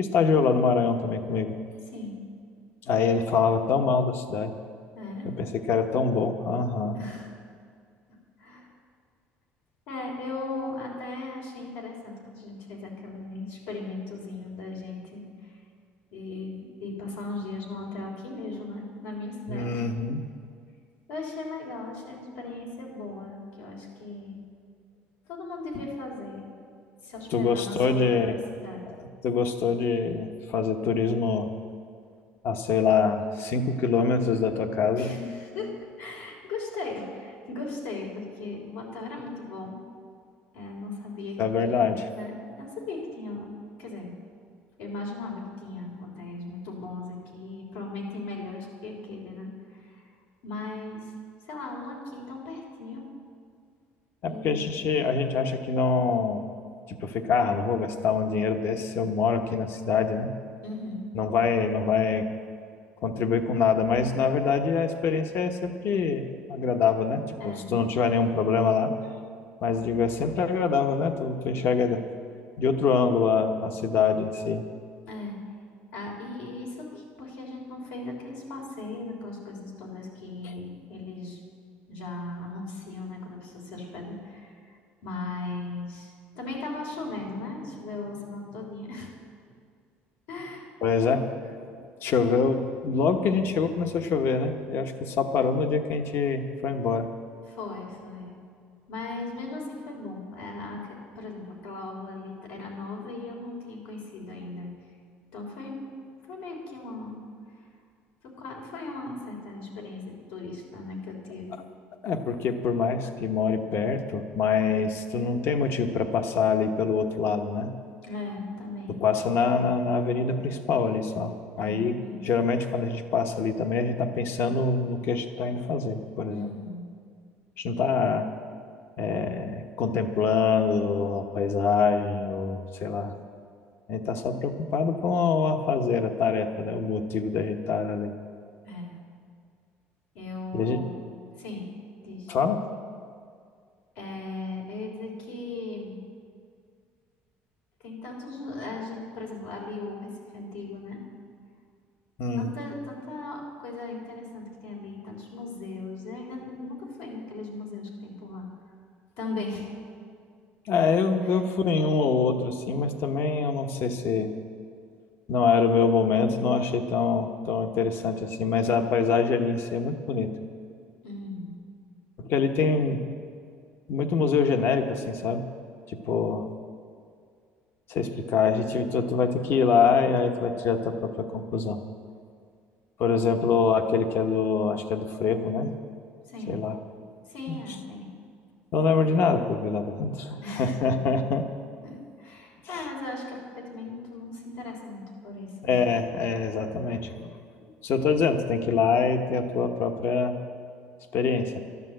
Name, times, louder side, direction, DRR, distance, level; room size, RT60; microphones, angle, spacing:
voice 1, 0.0-1.6 2.9-4.6 5.4-7.0 19.5-20.2 27.3-28.3 29.0-31.5 32.4-35.4 41.4-42.1 54.2-56.4 56.9-60.3 61.1-62.2 63.0-68.9 69.6-72.0 72.6-74.6 90.8-91.2 92.0-97.1 112.0-117.7 119.0-122.0 122.2-126.5 127.6-128.3 129.0-133.1 133.9-138.1 140.5-140.8 142.3-142.6 152.2-152.5 160.7-164.3 165.3-170.3 172.2-173.0 173.9-175.4 175.9-176.5 177.9-181.8 183.0-185.7 186.5-186.8 187.5-187.6 188.7-191.4 192.7-192.9 195.6-197.4 197.8-200.4 201.1-201.6, left 5 dB, 60° left, 7 dB, 1.0 m, -25 dB
voice 2, 1.9-2.2 4.9-5.3 6.9-7.3 8.4-8.7 9.9-15.6 16.1-19.9 21.1-24.4 25.3-26.5 27.0-28.9 34.9-39.7 40.5-43.5 43.8-44.1 44.8-50.0 50.4-51.1 51.5-53.1 54.3-54.7 60.6-61.0 67.4-67.7 75.1-75.4 75.9-81.4 81.9-84.8 85.0-89.2 90.3-90.7 91.6-91.8 97.5-98.3 98.9-104.7 105.3-105.9 106.2-107.2 108.2-111.6 118.0-119.0 121.6-122.2 126.3-126.9 138.6-139.0 140.1-140.9 141.4-141.7 142.0-142.3 143.9-146.0 147.8-151.0 152.3-158.5 159.2-159.7 161.2-161.4 171.0-171.5 186.3-186.6 187.3-188.1 190.4-191.1 191.8-195.8, left 3 dB, 90° left, -1 dB, 3.4 m, -38 dB
13.0 x 11.0 x 7.8 m, 2.2 s
cardioid pair, 125°, 5 cm